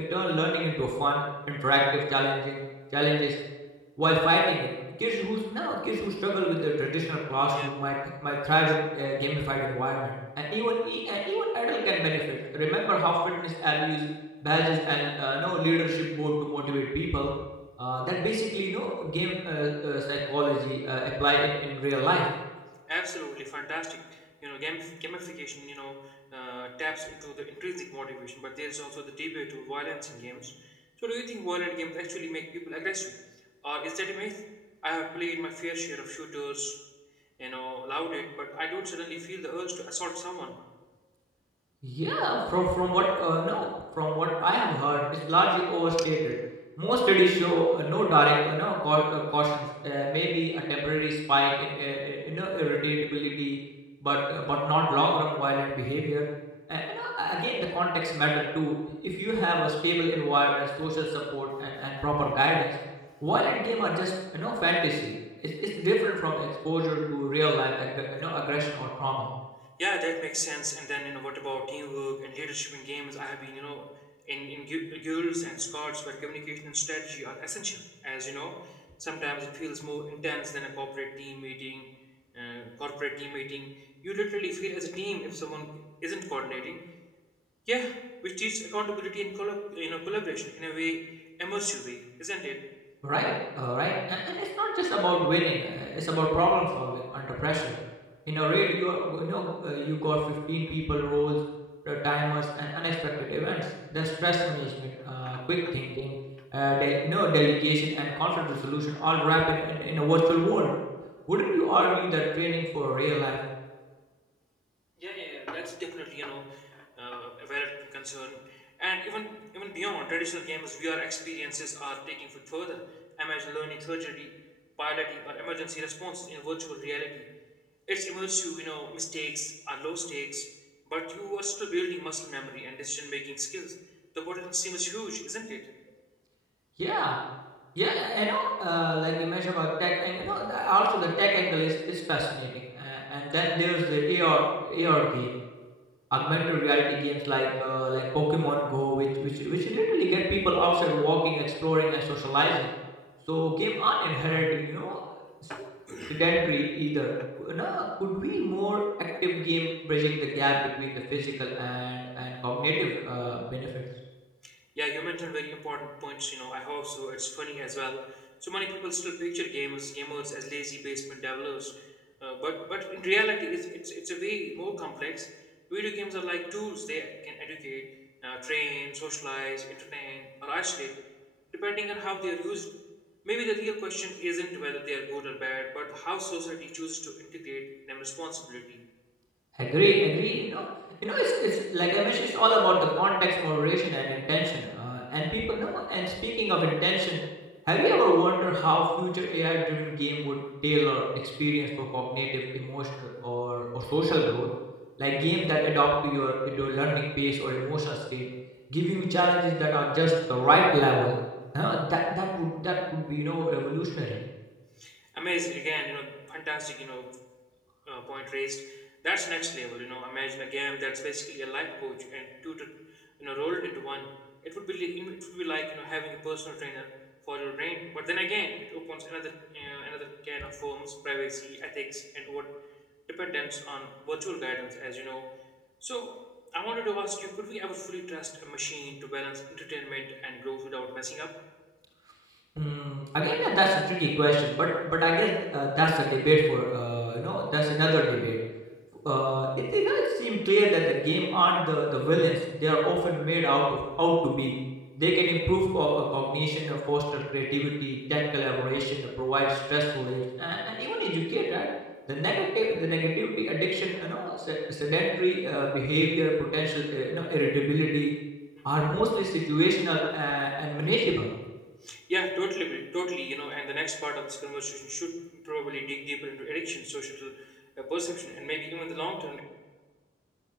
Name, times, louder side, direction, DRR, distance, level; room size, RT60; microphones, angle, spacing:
voice 1, 0.0-2.6 2.9-3.4 4.0-4.7 5.0-7.9 8.2-14.1 14.4-17.3 17.8-22.3 41.8-43.7 44.0-46.3 46.8-53.6 54.0-56.3 56.7-62.8 63.2-69.3 93.0-97.8 98.3-101.4 101.8-106.1 106.5-110.7 111.3-113.4 136.8-137.2 137.8-145.3 146.1-152.7 153.3-155.1 155.4-155.5 156.1-157.1 157.4-158.8 159.2-163.7 189.6-190.7 191.0-197.2 197.7-204.5 205.0-208.3 208.7-211.2 211.5-214.2 242.6-248.4 249.0-254.5 255.0-261.7 262.1-268.1 268.6-271.3, right 1 dB, 20° right, 2 dB, 3.4 m, -27 dB
voice 2, 22.9-33.1 33.6-34.4 34.8-36.8 37.4-40.5 46.0-46.1 60.5-60.6 69.8-81.9 82.3-85.7 86.0-86.8 87.7-88.0 88.2-92.6 105.2-105.4 115.0-124.3 124.8-127.2 127.9-130.5 130.9-133.7 134.1-135.6 155.5-155.6 155.9-156.2 164.4-172.0 172.2-175.3 175.7-177.8 178.2-180.9 181.5-182.7 183.2-188.8 214.8-217.1 217.9-224.1 224.4-226.9 227.3-232.5 233.1-235.3 235.8-236.2 236.5-241.3 268.6-268.8 270.0-270.1 271.8-279.4, equal, ahead, 1 dB, 4.0 m, -35 dB
25.0 x 12.5 x 8.4 m, 1.3 s
head